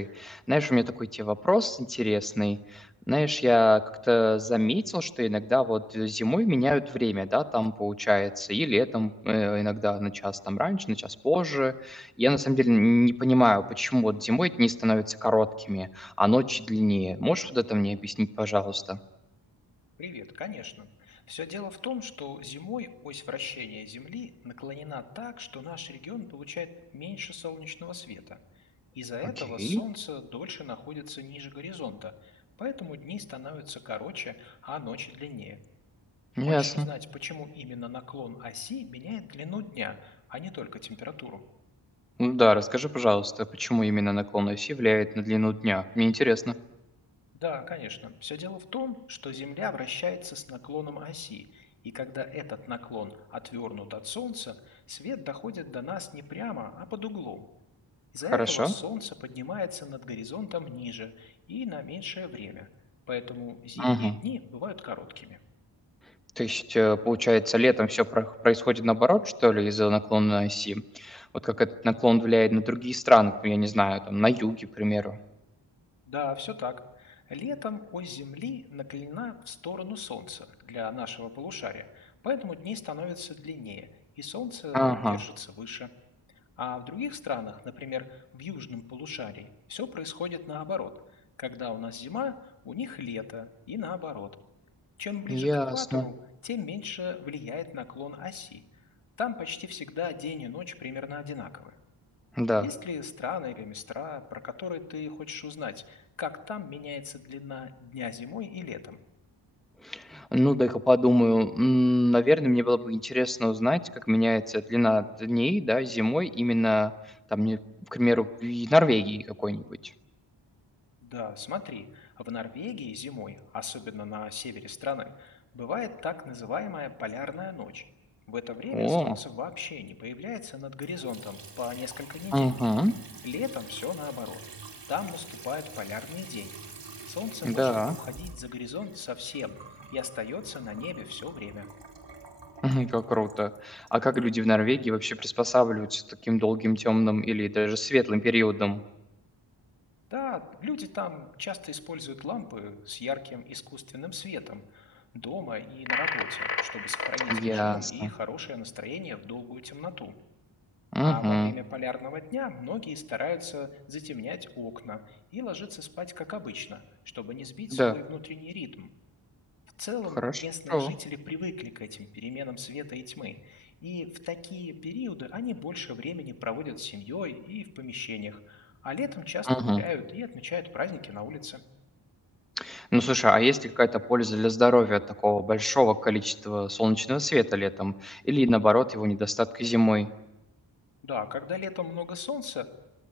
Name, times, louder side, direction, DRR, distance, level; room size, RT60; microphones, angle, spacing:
voice 1, 0.0-19.0 29.4-29.8 36.4-36.9 42.2-46.5 58.3-58.7 63.8-64.1 66.4-75.2 84.7-85.2 95.3-96.1 102.4-102.7 109.8-113.8 114.1-116.9 117.3-117.6 117.9-119.6 128.7-129.2 132.3-132.9 137.4-138.0 142.6-148.8 157.3-158.1 160.9-161.5 167.7-167.9 170.2-170.3 170.7-170.9 179.5-179.8 182.6-190.1, left 1 dB, ahead, 9 dB, 1.1 m, -25 dB
voice 2, 20.0-28.4 29.0-35.6 36.4-41.4 47.4-57.5 58.1-62.7 63.1-65.4 76.1-83.9 84.2-85.9 86.6-94.3 95.0-96.1 96.4-98.6 99.2-101.8 102.6-109.0 121.0-127.8 128.3-132.5 133.2-134.4 134.9-136.5 137.1-139.6 139.9-141.7 150.1-160.1 161.0-166.8 167.1-168.9 169.8-181.6 191.0-192.7, left 7 dB, 90° left, 6 dB, 2.1 m, -36 dB
Water tap faucet / Sink (filling or washing) / Trickle dribble, 130.8-144.9, right 4 dB, 60° right, 4.5 m, -46 dB
sound 1, 155.9-157.4, left 5 dB, 50° left, 2.0 m, -30 dB
25.5 x 22.0 x 9.6 m, 0.92 s
wide cardioid pair, 140°, 47 cm